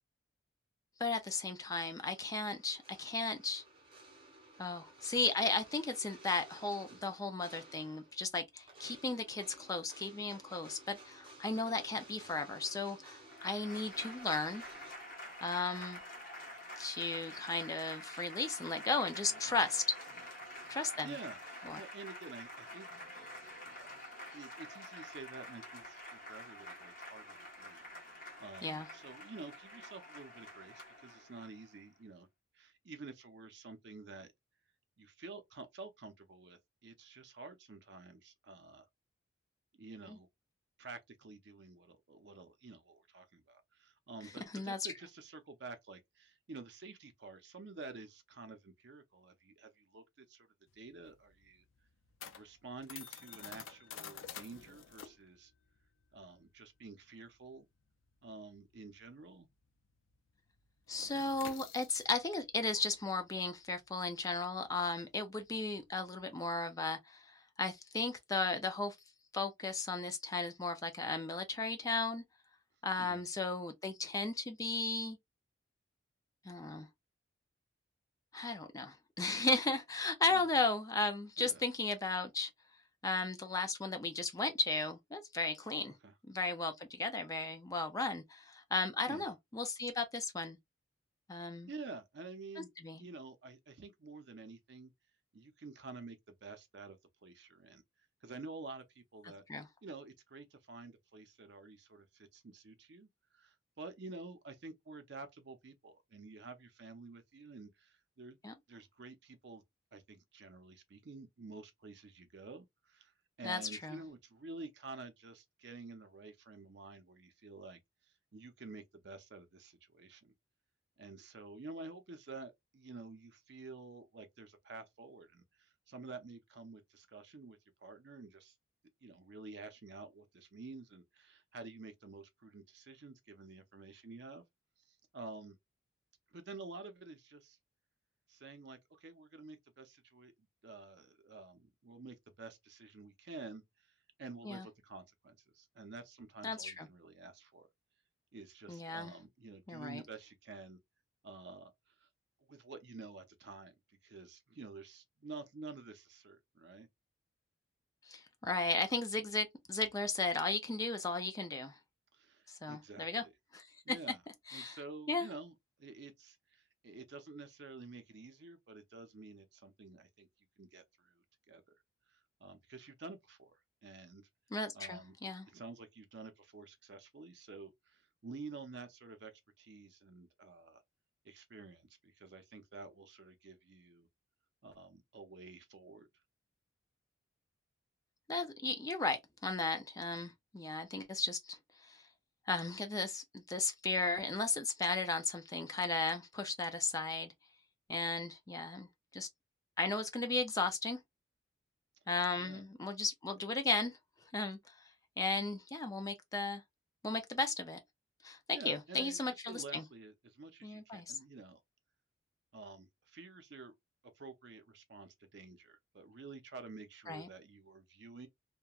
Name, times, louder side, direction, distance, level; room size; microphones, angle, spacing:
voice 1, 1.0-3.6 4.6-14.6 15.4-16.0 16.8-19.8 20.7-21.1 21.7-21.8 28.6-28.9 40.1-40.2 44.5-44.8 60.9-69.0 69.3-72.2 72.8-75.2 76.4-76.9 78.3-82.5 83.0-85.9 86.3-90.6 91.3-91.7 92.6-93.1 99.5-99.6 108.4-108.5 113.4-114.0 144.5-144.6 146.4-146.9 148.7-149.1 149.7-150.0 158.1-161.8 162.5-163.2 163.5-164.0 164.5-164.8 165.1-165.3 174.5-175.5 188.3-192.0 192.5-197.3 197.9-198.9 199.1-199.3 199.8-201.0 202.1-204.0 204.3-204.8 205.2-206.6 207.0-207.8 208.2-209.8 210.6-211.1 217.1-217.3, left 3 dB, 15° left, 0.3 m, -35 dB
sound 1, 1.9-14.9, right 2 dB, 25° right, 0.8 m, -57 dB
Applause / Crowd, 13.2-31.8, left 1 dB, 45° left, 1.2 m, -49 dB
voice 2, 19.2-19.6 20.7-21.4 21.8-22.9 23.2-23.9 24.3-28.1 28.4-32.3 32.5-34.3 35.0-38.9 39.8-40.3 40.8-50.5 50.7-51.6 52.4-55.5 56.1-57.7 58.2-59.5 73.0-73.2 80.3-80.5 81.4-81.6 86.0-86.1 89.1-89.3 91.3-92.7 93.0-94.9 95.3-97.8 98.2-99.4 99.8-103.1 103.3-108.4 108.7-109.6 109.9-113.1 113.4-117.8 118.3-120.3 121.0-128.5 129.0-134.4 134.9-135.6 136.3-137.6 138.3-140.3 140.6-143.9 144.2-147.7 148.3-150.8 151.2-151.7 152.0-152.1 152.5-156.9 162.1-163.3 163.8-164.2 164.5-170.3 170.6-171.6 172.1-173.6 173.8-174.2 174.7-175.1 175.5-179.3 179.6-180.8 181.2-184.1 184.6-186.1 190.2-190.3 202.3-202.6 208.5-209.2 209.5-211.6 212.5-213.7 214.2-218.3, right 3 dB, 60° right, 0.5 m, -50 dB
sound 2, 50.7-59.6 59.9-60.2 60.5-66.2, left 8 dB, 85° left, 0.5 m, -51 dB
2.9 x 2.2 x 2.3 m
head